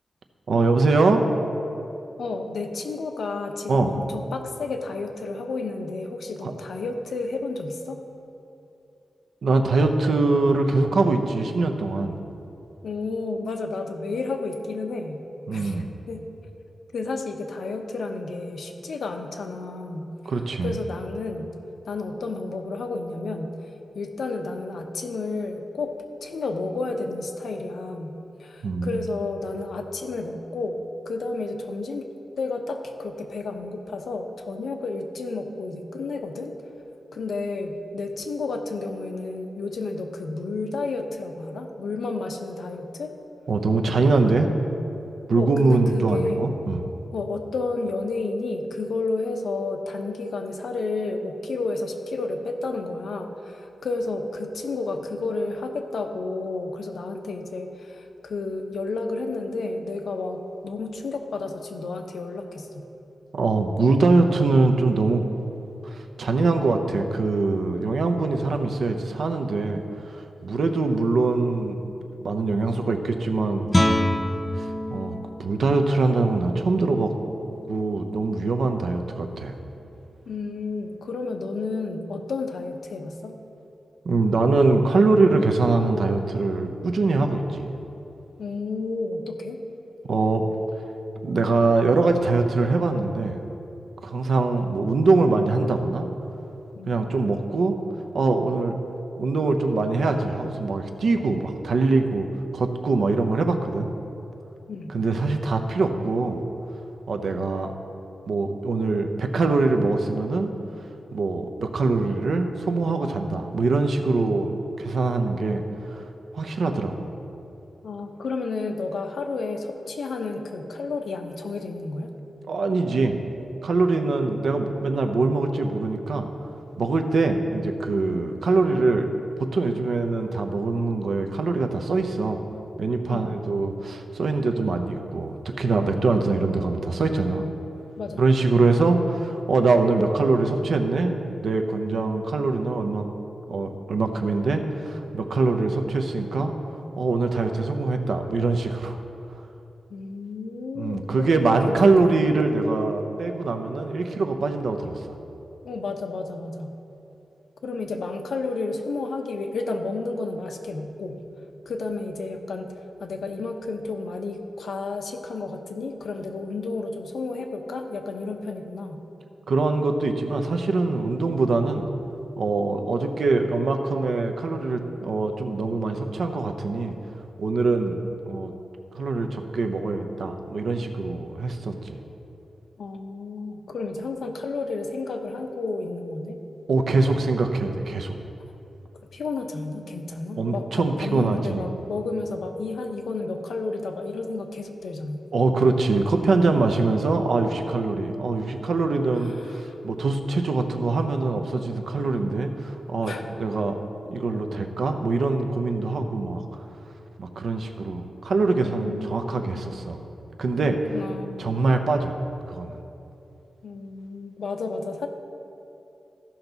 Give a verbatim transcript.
어, 여보세요? 어, 내 친구가 지금 어, 엄청 빡세게 다이어트를 하고 있는데 혹시 너 다이어트 해본 적 있어? 나 다이어트를 계속하고 있지, 십 년 동안. 오, 맞아. 나도 매일 하고 있기는 해. 음, 근데 사실 이게 다이어트라는 게 쉽지가 않잖아. 그렇지. 그래서 나는, 나는 어떤 방법으로 하고 있냐면, 일단은 나는 아침을 꼭 챙겨 먹어야 되는 스타일이야. 음, 그래서 나는 아침을 먹고, 그 다음에 이제 점심 때가 딱히 그렇게 배가 안 고파서 저녁을 일찍 먹고 이제 끝내거든? 근데 내 친구 같은 경우에는 요즘에 너 그 물 다이어트라고 알아? 물만 마시는 다이어트? 어, 너무 잔인한데? 어, 근데 물고문도 그게 아니고. 음, 어, 어떤 연예인이 그걸로 해서 단기간에 살을 오 킬로그램에서 십 킬로그램를 뺐다는 거야. 그래서 그 친구가 그거를 하겠다고 그래서 나한테 이제 그 연락을 했는데 내가 막 너무 충격받아서 지금 너한테 연락했어. 어, 물 다이어트는 좀 너무 잔인한 것 같아. 그, 영양분이 사람이 있어야지 사는데, 물에도 물론 많은 영양소가 있겠지만, 어, 그물 다이어트를 한다는 건 난 처음 들어봤고, 너무 위험한 다이어트 같아. 음, 그러면 너는 어떤 다이어트 해봤어? 음, 나는 칼로리를 계산하는 다이어트를 꾸준히 하고 있지. 오, 어떡해? 어, 내가 여러 가지 다이어트를 해봤는데, 항상 뭐 운동을 많이 한다거나, 그냥 좀 먹고, 어, 오늘 운동을 좀 많이 해야지 하고서 막 이렇게 뛰고, 막 달리고, 걷고, 막 이런 걸 해봤거든. 음, 근데 사실 다 필요 없고, 어, 내가 뭐 오늘 백 칼로리를 먹었으면은, 뭐 몇 칼로리를 소모하고 잔다. 뭐 이런 식으로 계산하는 게 확실하더라고. 아, 그러면은 너가 하루에 섭취하는 그 칼로리 양이 정해져 있는 거야? 아니지. 칼로리는 내가 맨날 뭘 먹을지 모르니까 먹을 때 이제 그 칼로리를 보통 요즘에는 다 먹는 거에 칼로리가 다 써 있어. 음, 메뉴판에도 써 있는 데도 많이 있고 특히나 맥도날드나 이런 데 가면 다 써 있잖아. 맞아. 그런 식으로 해서 어, 나 오늘 몇 칼로리 섭취했네. 내 권장 칼로리는 얼마 어, 얼마큼인데 몇 칼로리를 섭취했으니까 어, 오늘 다이어트에 성공했다. 뭐 이런 식으로. 음, 음, 그게 그렇구나. 만 칼로리를 내가 빼고 나면은 일 킬로그램가 빠진다고 들었어. 어, 맞아, 맞아, 맞아. 그럼 이제 만 칼로리를 소모하기 위해 일단 먹는 거는 맛있게 먹고, 그 다음에 이제 약간, 아, 내가 이만큼 좀 많이 과식한 것 같으니, 그럼 내가 운동으로 좀 소모해볼까? 약간 이런 편이구나. 그런 것도 있지만 사실은 운동보다는 어, 어저께 얼마큼의 칼로리를 어, 좀 너무 많이 섭취한 것 같으니 오늘은 어, 칼로리를 적게 먹어야겠다. 뭐 이런 식으로 했었지. 어, 그럼 이제 항상 칼로리를 생각을 하고 있는 거네? 어, 계속 생각해야 돼. 계속. 그럼 피곤하지 않아? 괜찮아? 막 엄청 밥 먹는데 피곤하지. 막 먹으면서 막, 이, 한, 이거는 몇 칼로리다, 막 이런 생각 계속 들잖아. 어, 그렇지. 커피 한 잔 마시면서, 아, 육십 칼로리. 어, 육십 칼로리는 뭐 도수체조 같은 거 하면은 없어지는 칼로리인데, 어, 내가 이걸로 될까? 뭐 이런 고민도 하고 막, 막 그런 식으로 칼로리 계산을 정확하게 했었어. 근데 그렇구나. 정말 빠져, 그거는. 음, 맞아, 맞아. 사,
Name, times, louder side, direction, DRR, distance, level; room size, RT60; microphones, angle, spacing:
voice 1, 0.5-1.3 3.7-3.9 6.4-6.5 9.4-12.2 15.5-15.9 20.3-20.7 28.6-29.0 43.5-44.5 45.3-46.8 63.3-65.2 65.8-71.9 72.2-73.7 74.6-75.1 75.4-77.1 77.7-79.5 84.0-87.7 90.0-90.5 91.2-93.4 94.0-96.1 96.9-97.7 98.1-98.8 99.2-102.3 102.5-103.9 104.9-106.4 107.1-107.7 108.3-110.5 111.1-116.1 116.3-116.9 122.5-123.2 123.6-126.3 126.8-129.0 129.4-132.4 132.8-137.5 138.2-143.1 143.5-146.6 147.0-149.0 150.7-155.1 169.5-171.9 172.4-176.9 177.4-178.0 178.2-178.5 178.9-182.0 186.7-188.2 190.4-191.6 195.3-203.8 204.1-206.6 207.2-210.0 210.4-210.8 211.4-212.2 212.5-212.8, right 3 dB, 65° right, 5 dB, 0.7 m, -23 dB
voice 2, 2.2-8.0 12.8-15.2 15.5-16.2 16.9-20.1 20.6-21.5 21.8-23.5 23.9-25.9 26.2-32.1 32.4-36.5 37.1-43.1 44.1-44.2 45.4-46.4 47.1-62.8 80.3-83.4 88.4-89.6 96.7-97.1 104.7-105.0 117.8-122.1 133.1-133.3 138.0-138.3 149.9-152.3 155.6-156.7 157.6-161.2 161.7-162.7 163.0-169.0 182.8-186.4 189.1-195.3 199.4-199.6 203.0-203.2 208.5-209.7 210.6-211.5 213.6-215.1, left 3 dB, 75° left, 4 dB, 0.8 m, -31 dB
Guitar, 73.7-79.3, left 1 dB, 10° left, 0.6 m, -28 dB
14.5 x 5.9 x 4.0 m, 2.8 s
wide cardioid pair, 175°, 0 cm